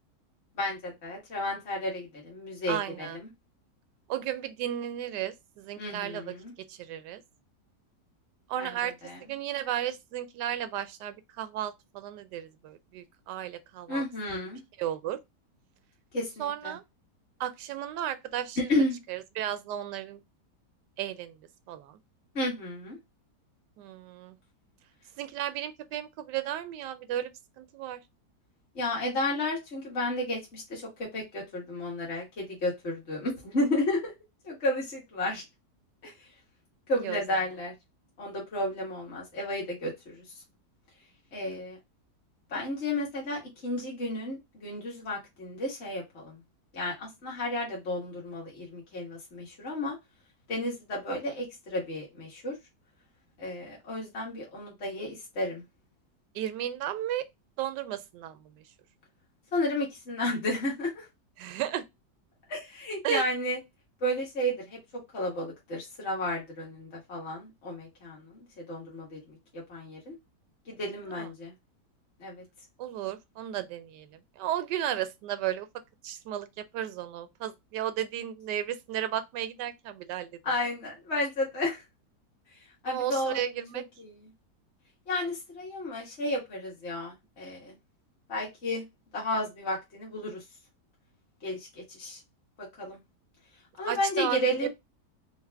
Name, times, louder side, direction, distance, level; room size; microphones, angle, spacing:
voice 1, 0.5-3.3 5.8-6.5 8.6-8.8 9.0-9.2 13.9-14.6 16.1-16.8 18.6-19.0 22.3-23.0 28.7-34.1 34.4-35.4 36.0-36.1 36.9-37.7 38.2-40.2 41.3-41.8 42.5-46.3 46.7-50.0 50.5-52.5 53.4-55.6 59.5-61.1 62.5-63.6 64.0-64.8 65.1-70.1 70.7-71.5 72.2-72.4 80.4-81.8 82.8-83.4 83.7-84.3 85.1-87.8 88.3-88.8 89.1-90.4 91.4-92.2 92.6-93.0 93.8-94.7, left 1 dB, 45° left, 1.4 m, -32 dB
voice 2, 2.7-3.2 4.1-6.3 6.7-7.2 8.5-8.9 9.3-14.0 14.8-15.2 16.4-16.8 17.4-20.2 21.0-21.4 21.7-22.0 23.8-24.4 25.2-28.0 37.0-37.2 56.3-57.3 57.6-58.4 61.4-61.8 63.0-63.2 71.2-71.3 72.8-74.1 74.4-75.7 76.0-80.3 82.9-83.8 93.9-94.7, right 11 dB, 90° right, 1.2 m, -34 dB
4.6 x 2.0 x 3.3 m
omnidirectional pair, 1.8 m